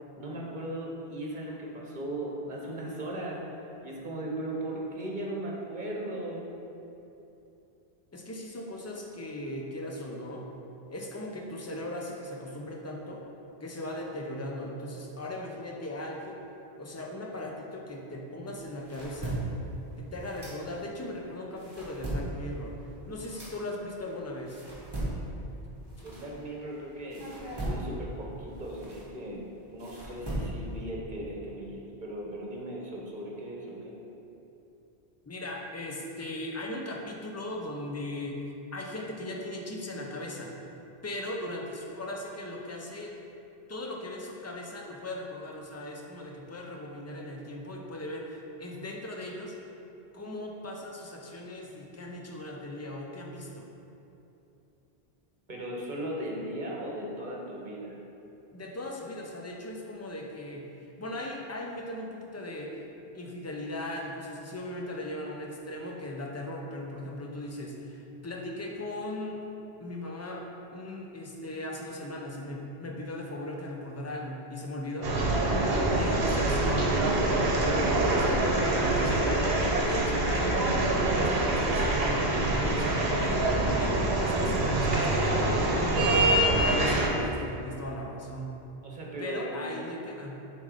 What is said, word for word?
No me acuerdo y es algo que pasó hace unas horas. Y es como de, pero ¿por qué ya no me acuerdo? Es que sí son cosas que, quieras o no, es como que tu cerebro hace que se acostumbre tanto que se va deteriorando. Entonces, ahora imagínate algo, o sea, un aparatito que te pongas en la cabeza, que te haga recordar. De hecho, me recuerda un capítulo de Black Mirror. No sé si tú lo has visto alguna vez. Black Mirror creo que súper poquitos, así que no sé si vi el que, el que me dijiste, pero, pero dime eso, sobre qué es o qué. Mira, este, hay un capítulo donde hay gente que ya tiene chips en la cabeza, pero durante su hora sí que lo que hace, todo lo que ve en su cabeza lo puede recordar, o sea, es como de que puede rebobinar en el tiempo y puede ver en- dentro de ellos cómo pasan sus acciones y qué han hecho durante el día o qué han visto. ¿Pero solo del día o de toda tu vida? De toda su vida, o sea, de hecho es como de que, bueno, ahí, ahí meten un poquito de infidelidad y cosas así, obviamente lo llevan a un extremo que da terror, pero por ejemplo tú dices, platiqué con mi mamá mm, este, hace dos semanas y me, me pidió de favor que recordara algo y se me olvidó. Y esto es como de que es como que la noche se quedó pensando en ese capítulo y esa parte y sabes que mucha gente lo ve como de que, ay, no, no, no, tienes toda la razón. O sea, Pero pero ahí me queda.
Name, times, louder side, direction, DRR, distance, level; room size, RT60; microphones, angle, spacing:
voice 1, 0.2-3.4 3.8-6.5 26.0-29.4 29.7-33.9 55.5-58.0 75.3-75.9 88.8-89.8, right 1 dB, 45° right, -2 dB, 1.3 m, -37 dB
voice 2, 8.1-10.5 10.9-13.2 13.6-16.4 16.8-19.4 20.0-22.8 23.1-24.6 35.3-38.4 38.7-40.6 41.0-43.2 43.7-49.5 50.1-53.7 58.5-60.7 61.0-62.9 63.1-69.4 69.8-70.5 70.7-75.1 75.9-78.4 78.7-80.7 81.0-86.1 86.5-88.6 89.2-90.4, left 1 dB, 20° left, 0 dB, 0.5 m, -38 dB
sound 1, 18.5-21.1 21.4-26.7 27.1-30.8, right 1 dB, 25° right, 1.4 m, -38 dB
sound 2, 75.0-87.1, right 2 dB, 65° right, 1.1 m, -25 dB
7.7 x 3.8 x 4.9 m, 2.9 s
omnidirectional pair, 1.1 m